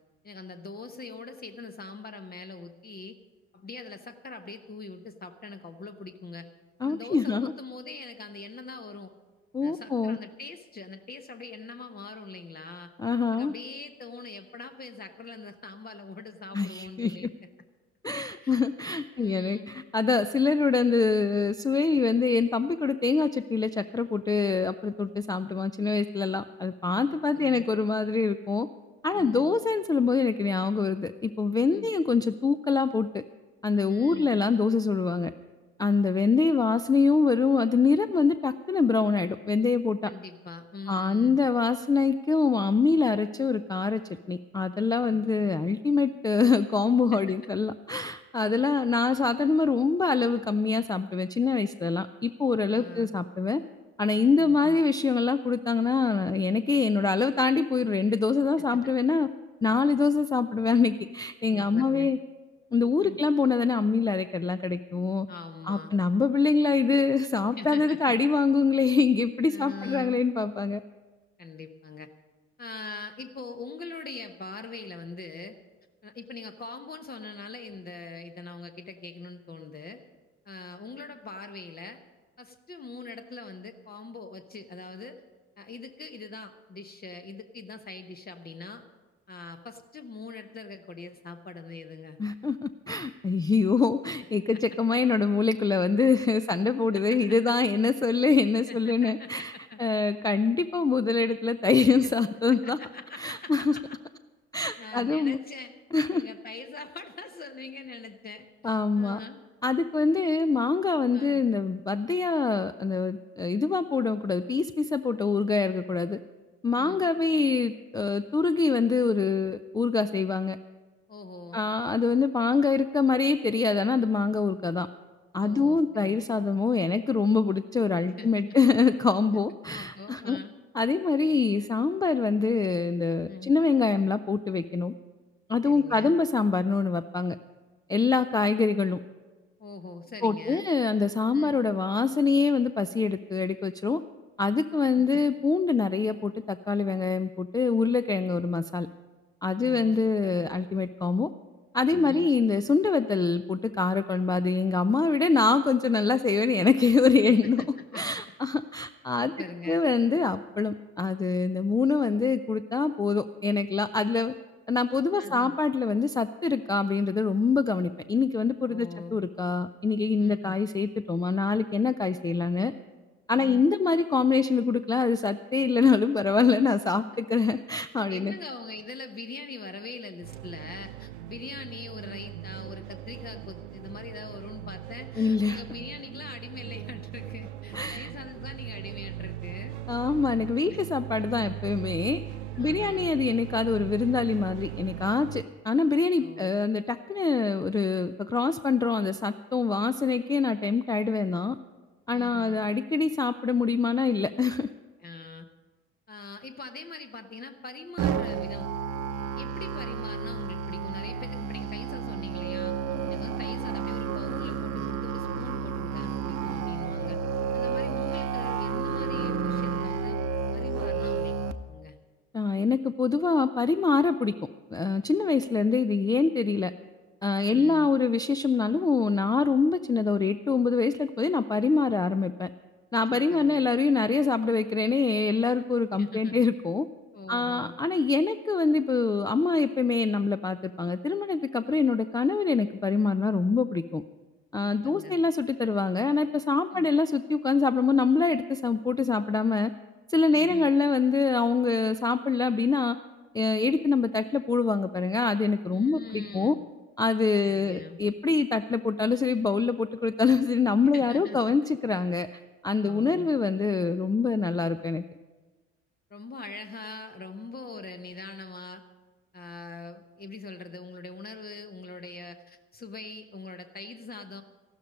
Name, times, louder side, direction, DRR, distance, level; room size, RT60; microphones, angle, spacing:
voice 1, 0.2-3.2 3.5-6.5 6.8-9.1 9.6-12.9 13.3-17.5 18.4-18.6 19.1-19.7 27.1-27.7 29.1-29.6 31.7-31.9 33.9-34.4 40.0-41.4 45.1-45.6 47.1-47.3 52.7-53.1 54.4-54.8 58.6-58.9 61.5-62.1 63.0-63.2 65.3-65.9 67.4-68.1 69.5-70.2 71.4-72.1 72.6-75.6 76.0-80.0 80.5-82.0 82.4-85.2 85.6-88.8 89.3-92.2 94.5-94.6 96.5-96.6 96.9-97.6 98.7-99.8 101.9-102.1 102.5-104.0 104.8-105.7 106.1-109.4 111.1-111.4 116.8-117.0 121.1-121.6 125.4-126.2 128.2-128.4 129.7-130.5 133.2-133.5 135.6-136.2 139.6-140.7 141.3-141.6 145.0-145.2 149.6-150.4 151.9-152.3 157.3-158.0 159.2-159.8 164.0-164.1 165.2-165.5 168.7-169.2 170.2-170.6 173.3-173.7 178.1-189.8 190.7-190.8 192.5-193.1 196.2-196.6 202.1-202.6 205.0-205.5 206.1-208.7 209.3-212.8 213.1-217.2 217.5-220.2 220.5-221.4 221.7-222.0 227.4-227.9 233.1-233.6 235.9-236.4 237.1-237.8 244.6-245.2 246.7-246.9 250.3-250.7 255.7-256.7 257.4-258.0 260.8-261.5 262.8-263.3 266.1-268.8 269.3-274.4, left 4 dB, 25° left, 9 dB, 0.9 m, -42 dB
voice 2, 6.8-7.5 9.5-10.2 13.0-13.5 16.5-17.2 18.0-28.7 29.0-33.2 33.6-35.3 35.8-40.1 40.9-44.0 44.3-53.6 54.0-59.3 59.6-62.2 62.7-65.3 65.7-70.8 92.2-99.5 99.8-102.8 103.2-103.8 104.5-105.4 105.9-106.2 108.6-109.2 109.6-116.2 116.6-120.6 121.5-124.9 125.3-130.4 130.7-134.9 135.5-137.3 137.9-139.0 140.2-144.0 144.4-148.9 149.4-151.3 151.7-157.6 157.9-159.3 159.7-164.3 164.7-172.7 173.3-178.3 185.2-185.6 187.7-188.1 189.9-192.2 192.6-201.6 202.1-204.7 222.3-224.3 224.7-226.7 227.2-232.5 232.9-236.9 237.3-244.0 244.5-249.7 250.1-253.0 253.3-256.6 257.0-262.3 262.6-265.0, left 4 dB, 10° left, 13 dB, 0.3 m, -25 dB
sound 1, 180.2-195.4, right 14 dB, 85° right, 0.5 m, -39 dB
Musical instrument, 208.0-221.5, right 6 dB, 50° right, 0.8 m, -31 dB
14.0 x 12.5 x 5.3 m, 1.3 s
hypercardioid pair, 55°, 34 cm